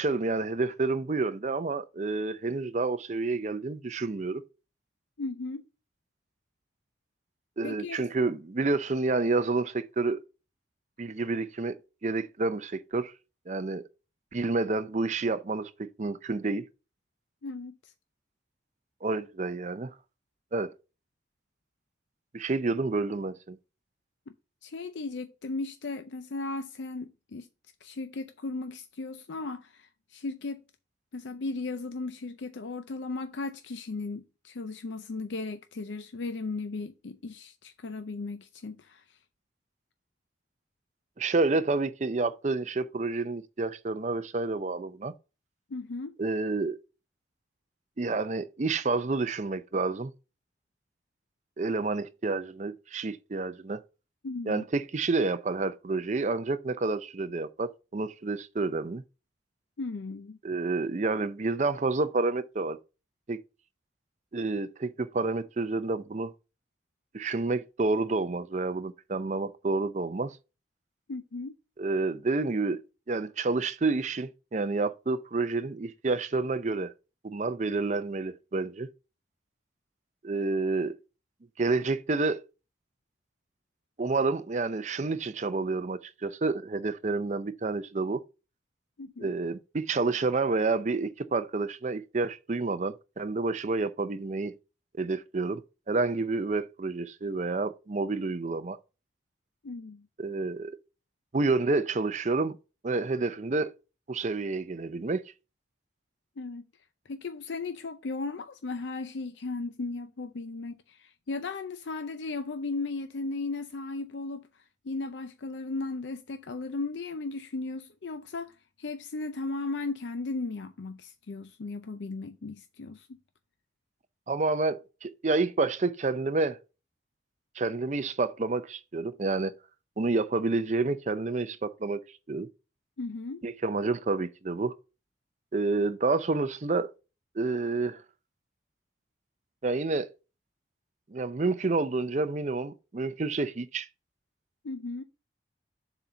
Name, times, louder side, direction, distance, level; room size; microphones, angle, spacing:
voice 1, 0.0-4.4 7.6-10.2 11.0-13.1 13.5-13.8 14.3-16.6 19.0-19.9 20.5-20.7 22.3-23.6 41.2-45.1 46.2-46.8 48.0-50.1 51.6-53.8 54.5-59.0 60.4-62.8 63.3-63.4 64.3-66.3 67.1-70.4 71.8-72.8 73.1-76.9 77.2-78.9 80.2-80.9 81.6-82.4 84.0-88.2 89.2-94.5 95.0-95.6 95.9-98.8 100.2-100.8 101.3-102.6 102.8-103.7 104.1-105.2 124.3-126.6 127.6-129.5 130.0-132.0 132.3-132.5 133.4-134.7 135.5-136.9 137.4-138.0 139.6-140.1 141.1-143.9, right 3 dB, 40° right, 0.5 m, -29 dB
voice 2, 5.2-5.7 7.6-8.0 17.4-17.9 24.6-27.5 27.8-30.6 31.1-39.2 45.7-46.2 54.2-54.6 59.8-60.4 71.1-71.5 89.0-89.3 99.6-100.1 106.4-106.6 107.1-123.2 133.0-133.4 144.6-145.0, left 3 dB, 85° left, 0.6 m, -36 dB
7.1 x 3.9 x 5.6 m
head